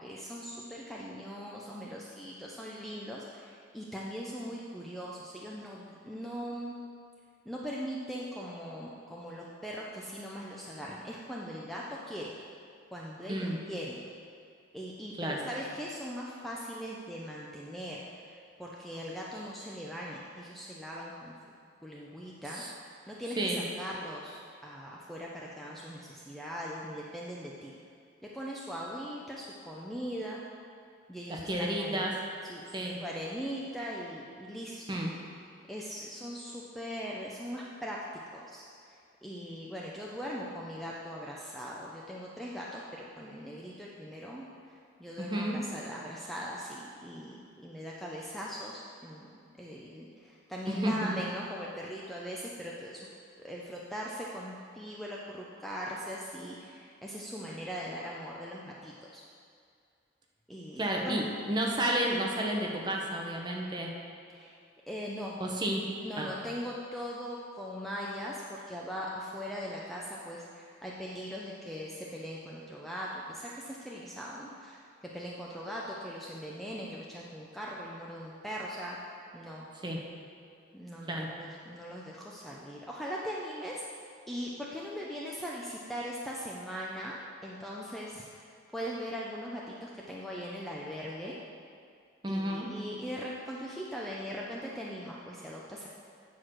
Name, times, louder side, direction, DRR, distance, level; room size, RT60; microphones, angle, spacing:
voice 1, 0.0-6.8 7.5-12.3 12.9-14.0 14.7-21.3 21.8-22.6 23.1-27.7 28.2-30.4 31.1-32.1 32.4-35.0 35.7-49.3 49.6-53.1 53.4-59.2 60.5-61.3 64.3-64.5 64.9-65.4 65.7-65.8 66.0-79.0 79.3-79.7 80.7-83.8 84.3-91.4 92.3-95.9, equal, ahead, -5 dB, 0.5 m, -40 dB
voice 2, 31.3-32.1 32.7-33.0 34.9-35.1 45.2-45.6 50.7-51.1 60.8-63.9 65.4-65.8 66.2-66.3 79.8-80.0 81.1-81.3 92.2-92.7, right 1 dB, 25° right, -1 dB, 0.9 m, -31 dB
8.6 x 4.7 x 6.0 m, 2.3 s
head